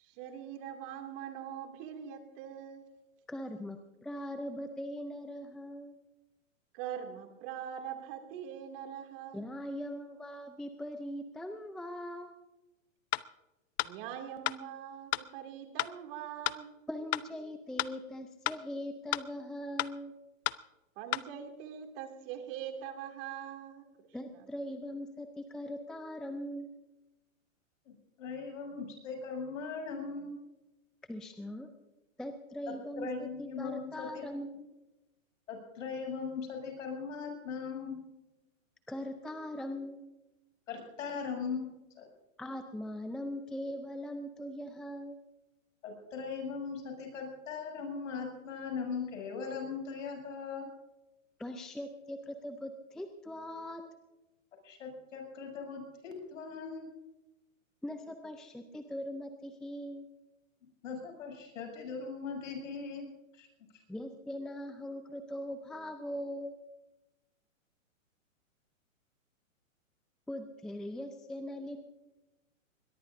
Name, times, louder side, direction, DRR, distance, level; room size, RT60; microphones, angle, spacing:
voice 1, 0.0-2.9 6.7-9.4 13.8-16.7 21.0-23.9, right 9 dB, 40° right, 4 dB, 2.5 m, -42 dB
voice 2, 3.3-6.0 9.3-12.3 16.9-20.1 24.1-26.7 31.1-31.7 32.2-34.5 38.9-40.0 42.4-45.2 51.4-53.8 57.8-60.1 63.9-66.6 70.3-71.8, equal, ahead, 7 dB, 0.4 m, -41 dB
sound 1, 13.1-13.3 13.8-13.9 14.5-14.6 15.1-15.3 15.8-15.9 16.5-16.6 17.1-17.3 17.8-17.9 18.5-18.6 19.1-19.3 19.8-19.9 20.5-20.6 21.1-21.3, left 16 dB, 50° left, 0.6 m, -32 dB
voice 3, 27.9-30.3 32.7-34.2 35.5-38.0 40.7-42.1 45.8-50.7 54.6-56.9 60.8-63.1 63.3-63.5, left 5 dB, 70° left, 2 dB, 7.4 m, -39 dB
22.5 x 21.5 x 2.6 m, 1.0 s
hypercardioid pair, 135°, 40 cm